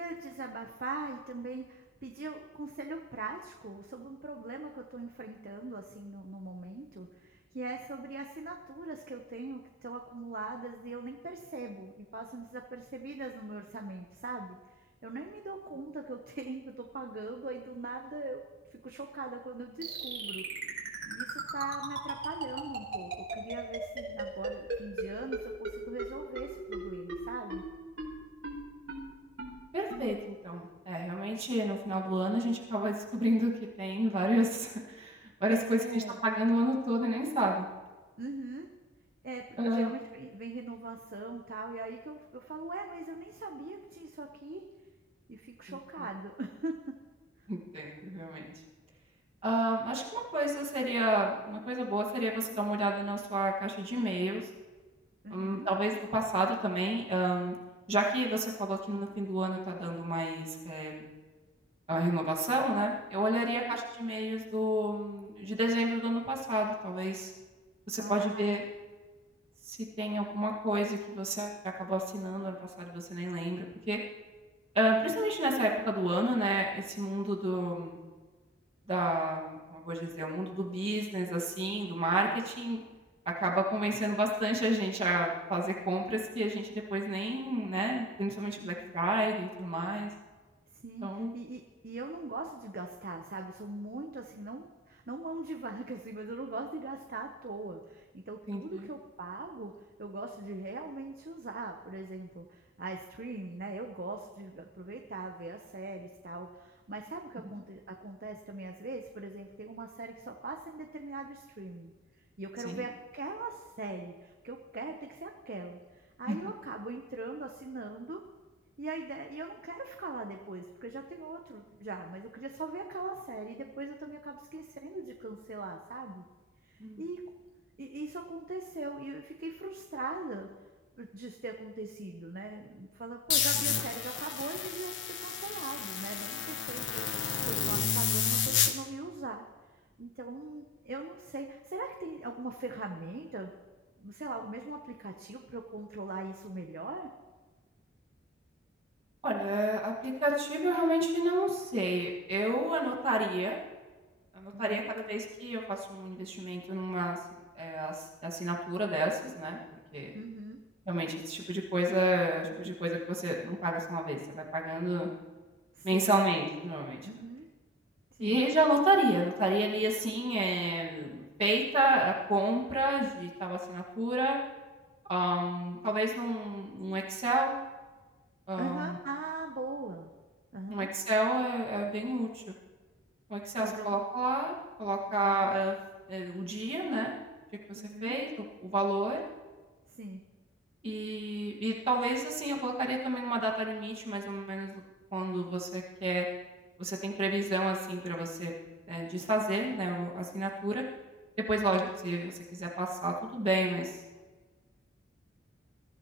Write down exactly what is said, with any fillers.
Desabafar e também pedir conselho prático sobre um problema que eu estou enfrentando assim no, no momento, que é sobre assinaturas que eu tenho que estão acumuladas e eu nem percebo e passam desapercebidas no meu orçamento, sabe? Eu nem me dou conta que eu tenho, que eu estou pagando, aí do nada eu fico chocada quando eu descubro. Isso está me atrapalhando um pouco. Eu queria ver se agora, no fim de ano, se eu consigo resolver esse problema, sabe? Perfeito, então. É, realmente, no final do ano, a gente acaba descobrindo que tem várias, várias coisas que a gente está É. pagando o ano todo e nem sabe. Uhum. É, porque Ah, geralmente vem, vem renovação e tal, e aí que eu, eu falo, ué, mas eu nem sabia que tinha isso aqui, e fico chocado. Entendo, realmente. Ah, acho que uma coisa seria, uma coisa boa seria você dar uma olhada na sua caixa de e-mails, hum, Uhum. talvez no passado também, ahn, já que você falou que no fim do ano tá dando mais é, a renovação, né? Eu olharia a caixa de e-mails do, de dezembro do ano passado, talvez você pode Ah, ver se tem alguma coisa que você acabou assinando ano passado e você nem lembra, porque ah, principalmente nessa época do ano, né? Esse mundo do da, como eu vou dizer, o mundo do business, assim, do marketing, acaba convencendo bastante a gente a fazer compras que a gente depois nem, né, principalmente Black Friday e tudo mais. sim. Então, E, e, e eu não gosto de gastar, sabe? Eu sou muito assim, não, não mão de vaca, assim, mas eu não gosto de gastar à toa. Então, tudo que entendi. eu pago, eu gosto de realmente usar. Por exemplo, a streaming, né? Eu gosto de aproveitar, ver as séries e tal. Mas sabe o que aconte- acontece também às vezes? Por exemplo, tem uma série que só passa em determinado streaming. E eu quero ver Sim. aquela série. O que eu quero tem que ser aquela. Aí eu acabo entrando, assinando. E a ideia, e eu não quero ficar lá depois, porque já tem outro já, mas eu queria só ver aquela série e depois eu também acabo esquecendo de cancelar, sabe? E, e isso aconteceu e eu fiquei frustrada disso ter acontecido, né? Falando, pô, já vi a série, já acabou e devia ter cancelado, né? Não ter feito, continuar me pagando uma coisa que eu não ia usar. Então, eu não sei. Será que tem alguma ferramenta, sei lá, o mesmo aplicativo para eu controlar isso melhor? Olha, aplicativo eu realmente não sei. Eu anotaria, anotaria cada vez que eu faço um investimento numa assi- é, ass- assinatura dessas, né? Porque Uhum. realmente esse tipo de coisa, é o tipo de coisa que você não paga só uma vez, você vai pagando Sim. mensalmente, normalmente. Uhum. Sim. E já anotaria, anotaria ali assim, é, feita a compra de tal assinatura, ahn, talvez num, num Excel. ahn, Aham. Ah, boa. Um Aham. Excel é, é bem útil. No Excel você Fazer. coloca lá, coloca eh, eh, o dia, né? O dia que você Uhum. fez, o, o valor. Sim. E, e talvez assim, eu colocaria também uma data limite, mais ou menos quando você quer, você tem previsão assim para você eh, desfazer, né, o- a assinatura. Depois, lógico, se você quiser passar, tudo bem, mas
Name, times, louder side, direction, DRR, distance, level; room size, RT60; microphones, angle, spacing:
voice 1, 0.0-14.6 15.0-18.4 18.7-20.4 21.1-27.6 35.5-36.2 38.2-38.7 39.2-44.6 45.3-46.7 55.2-55.7 63.4-63.8 68.0-68.6 70.2-70.3 88.6-88.8 90.8-99.7 100.0-111.9 112.4-118.2 118.8-126.2 126.6-127.2 127.8-130.5 131.0-134.9 135.2-139.4 140.0-143.5 144.0-147.1 154.5-154.9 160.1-160.6 165.7-166.3 167.0-167.5 168.2-168.4 178.6-180.1 180.5-180.9 183.6-184.0 185.1-185.5 187.7-188.2 189.9-190.2 201.4-201.9, right 3 dB, 50° right, 4 dB, 0.9 m, -41 dB
sound 1, 19.8-25.0 25.3-25.4 25.6-25.7 26.0-26.1 26.4-26.5 26.7-26.8 27.1-27.2 27.5-27.6 28.0-28.1 28.4-28.5 28.9-29.0 29.4-29.5 29.9-30.0, right 3 dB, 80° right, 4.1 m, -35 dB
voice 2, 29.7-37.7 39.6-39.9 45.7-46.1 47.5-48.5 49.4-54.5 55.3-57.6 57.9-61.0 61.9-67.3 67.9-68.6 69.7-74.0 74.7-78.0 78.9-82.8 83.3-90.1 91.0-91.3 98.5-98.9 107.5-107.6 112.6-112.8 116.3-116.4 126.8-127.0 149.2-153.6 154.3-157.2 157.6-159.6 159.9-160.1 160.9-165.1 165.8-167.1 168.2-174.4 175.1-177.5 178.5-179.0 180.7-182.4 183.3-185.8 186.1-187.1 187.7-189.2 190.8-194.8 195.1-196.3 196.8-198.5 198.9-200.8 201.5-204.0, right 1 dB, 30° right, -1 dB, 1.9 m, -31 dB
sound 2, 133.3-138.7, left 7 dB, 80° left, 1.3 m, -31 dB
22.0 x 15.0 x 3.1 m, 1.3 s
head